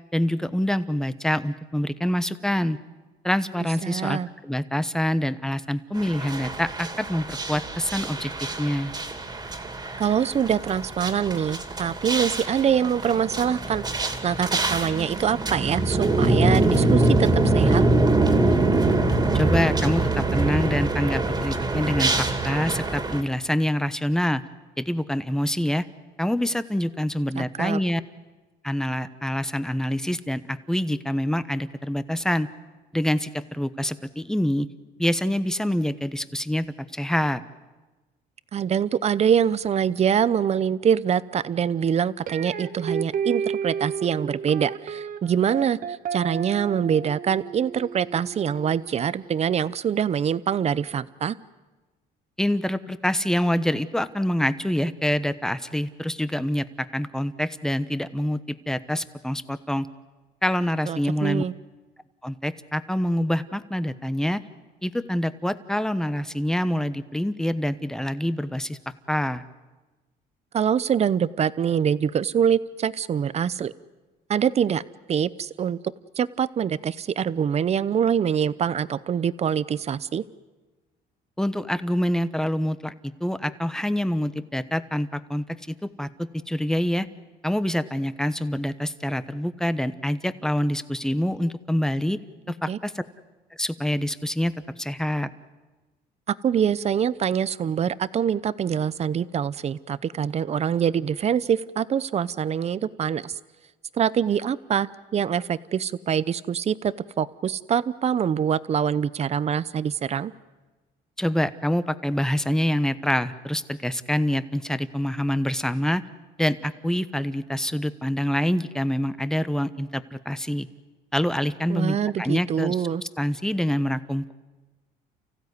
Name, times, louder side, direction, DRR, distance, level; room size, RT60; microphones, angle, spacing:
voice 1, 0.1-2.8 3.2-8.3 8.6-8.9 19.3-24.4 24.8-25.8 26.2-28.0 28.6-32.5 32.9-34.7 35.0-36.7 36.9-37.4 52.4-58.4 58.7-59.9 60.4-61.4 62.2-64.4 64.8-68.8 69.1-69.4 81.4-82.9 83.2-87.1 87.4-92.2 92.5-92.9 93.6-95.3 111.2-116.0 116.4-120.7 121.1-122.8 123.2-124.3, equal, 5° left, 13 dB, 1.0 m, -26 dB
voice 2, 3.8-4.3 10.0-17.3 17.5-17.8 27.4-27.8 38.5-51.4 60.9-61.5 70.5-73.7 74.3-74.8 75.1-75.8 76.2-80.2 92.7-92.8 96.3-103.3 104.0-110.3 121.7-123.0, right 8 dB, 40° right, 17 dB, 0.8 m, -24 dB
sound 1, 6.0-23.2, right 2 dB, 25° right, 2.7 m, -24 dB
sound 2, 42.3-49.4, right 7 dB, 55° right, 1.3 m, -32 dB
29.5 x 15.5 x 9.6 m, 1.2 s
cardioid pair, 110°, 17 cm